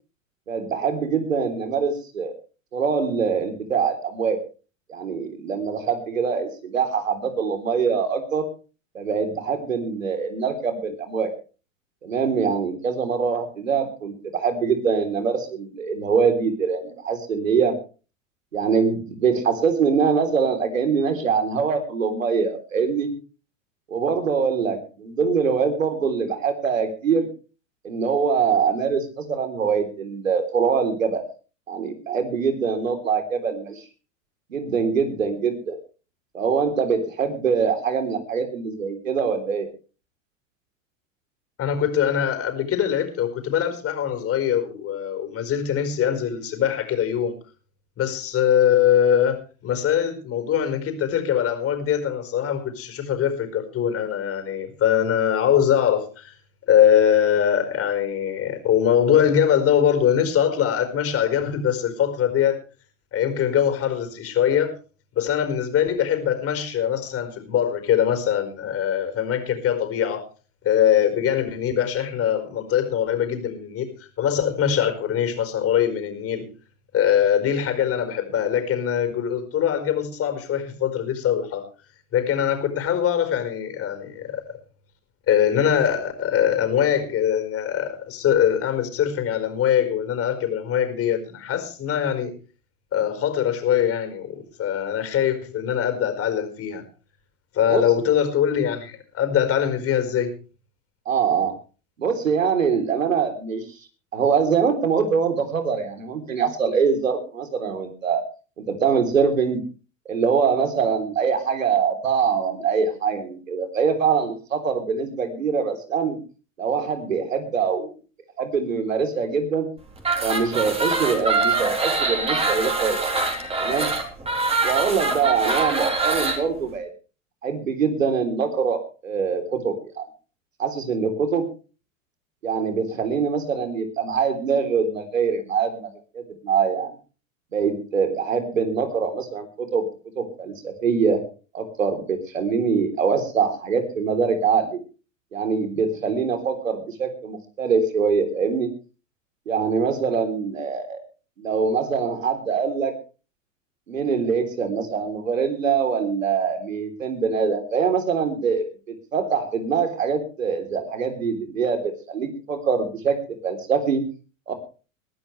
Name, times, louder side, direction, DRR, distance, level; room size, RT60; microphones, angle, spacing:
voice 1, 0.5-2.3 2.7-4.4 4.9-8.4 8.9-11.3 12.0-17.7 18.5-23.1 23.9-27.3 27.8-31.2 31.7-33.8 34.5-35.8 36.3-39.7 97.7-97.8 101.1-101.5 102.0-103.6 104.1-108.2 108.6-109.6 110.1-116.2 116.6-117.9 118.4-119.7 120.2-123.0 123.6-123.9 124.6-126.9 127.4-130.1 130.6-131.5 132.4-136.9 137.5-139.8 140.2-141.2 141.5-144.8 145.3-148.7 149.5-151.0 151.4-152.9 153.9-164.0 164.5-164.6, right 6 dB, 90° right, 7 dB, 3.6 m, -23 dB
voice 2, 41.6-47.3 48.0-56.3 56.7-62.6 63.1-64.7 65.1-70.2 70.6-73.9 74.2-76.4 76.9-81.6 82.1-84.4 85.3-92.3 92.9-96.8 97.5-100.3, left 9 dB, 35° left, 7 dB, 4.8 m, -22 dB
sound 1, 120.0-126.4, right 3 dB, 15° right, 4.2 m, -24 dB
21.5 x 13.5 x 3.3 m, 0.35 s
hypercardioid pair, 100°, 38 cm